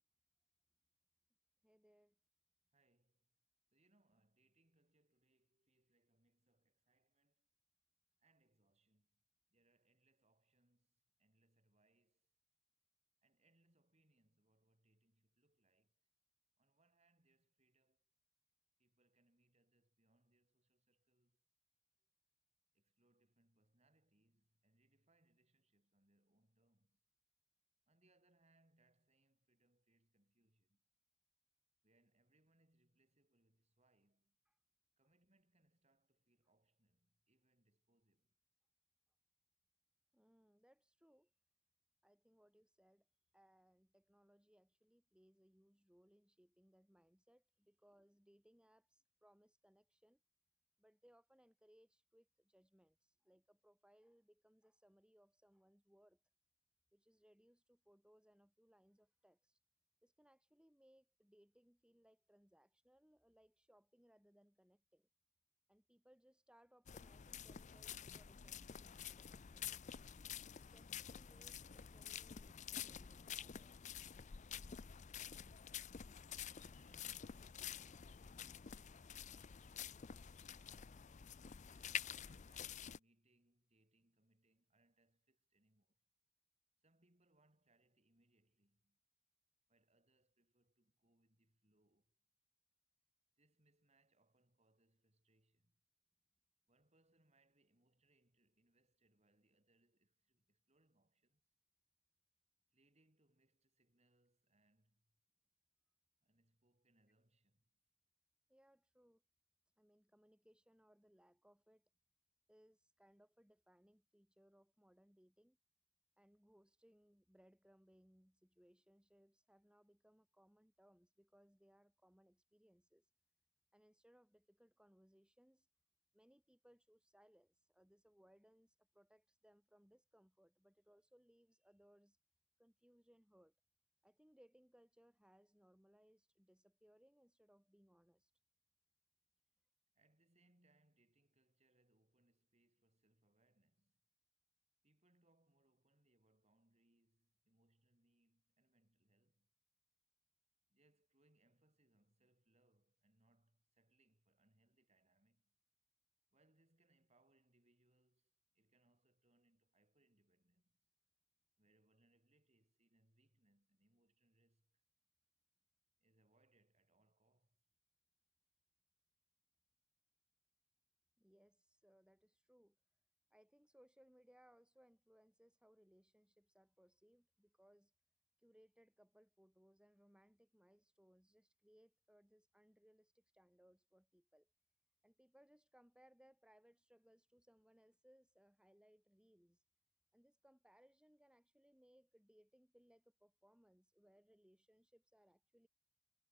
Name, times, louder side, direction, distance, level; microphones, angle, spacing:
voice 1, 1.6-2.2 34.4-34.6 40.1-41.3 42.0-43.1 43.3-50.2 50.8-56.2 56.9-59.6 60.0-65.1 65.7-70.1 70.6-73.7 108.5-109.2 109.8-111.9 112.5-115.6 116.2-123.1 123.7-125.7 126.1-132.2 132.6-133.5 134.0-138.3 171.2-172.8 173.3-177.9 178.4-184.5 185.0-189.6 190.1-195.7, equal, 5° right, 1.6 m, -71 dB
voice 2, 2.7-3.3 3.7-7.5 8.2-9.2 9.5-12.3 13.2-16.1 16.6-18.0 18.8-21.4 22.7-27.0 27.9-30.8 31.8-34.4 35.0-38.3 53.2-53.4 76.0-80.9 81.7-86.1 86.8-89.0 89.7-92.2 93.4-95.8 96.7-101.4 102.7-105.2 106.2-107.7 139.9-144.0 144.8-149.5 150.7-155.6 156.3-160.8 161.6-164.8 166.0-167.6, right 2 dB, 35° right, 4.5 m, -79 dB
sound 1, 66.9-83.0, left 8 dB, 35° left, 0.5 m, -50 dB
head